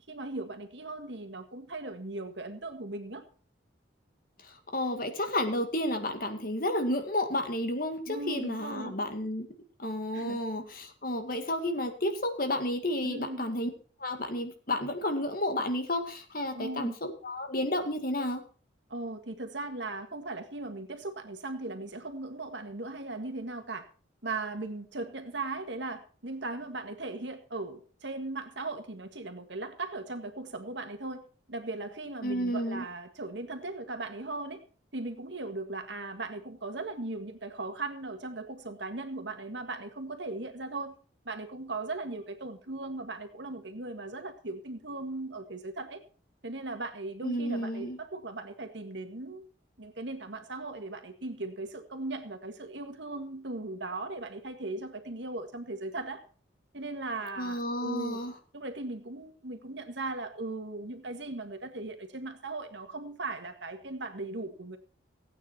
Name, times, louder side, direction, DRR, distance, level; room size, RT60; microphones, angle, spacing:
voice 1, 0.1-3.2 8.1-9.0 10.1-10.4 13.0-13.5 16.5-17.0 18.9-23.8 24.2-31.2 31.5-34.6 34.9-40.9 41.2-46.0 46.4-49.4 49.8-56.2 56.7-58.2 58.5-64.8, right 2 dB, 70° right, 6 dB, 1.8 m, -38 dB
voice 2, 4.4-9.5 9.8-13.7 14.0-18.4 32.2-32.8 47.2-48.0 57.4-58.3, left 1 dB, 50° left, 6 dB, 2.1 m, -31 dB
16.5 x 9.0 x 4.4 m, 0.39 s
head